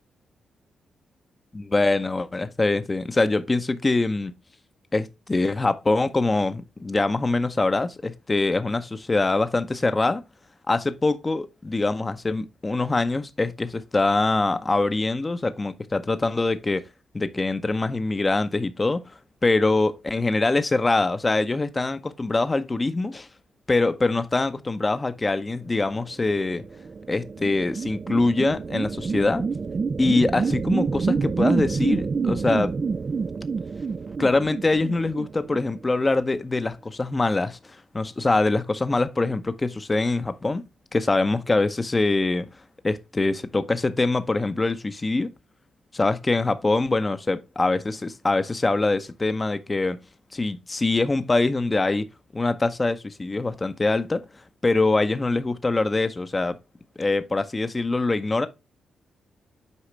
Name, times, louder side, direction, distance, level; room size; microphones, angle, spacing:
voice 1, 1.5-4.3 4.9-10.2 10.7-16.8 17.1-19.0 19.4-23.3 23.7-26.6 27.1-29.4 30.0-32.7 34.2-37.6 37.9-40.6 40.9-42.5 42.8-45.3 46.0-50.0 50.3-52.1 52.3-54.2 54.6-56.6 57.0-58.5, left 3 dB, 30° left, 0.7 m, -24 dB
sound 1, 26.3-36.0, right 5 dB, 50° right, 0.4 m, -27 dB
8.3 x 4.8 x 3.2 m
hypercardioid pair, 40°, 0 cm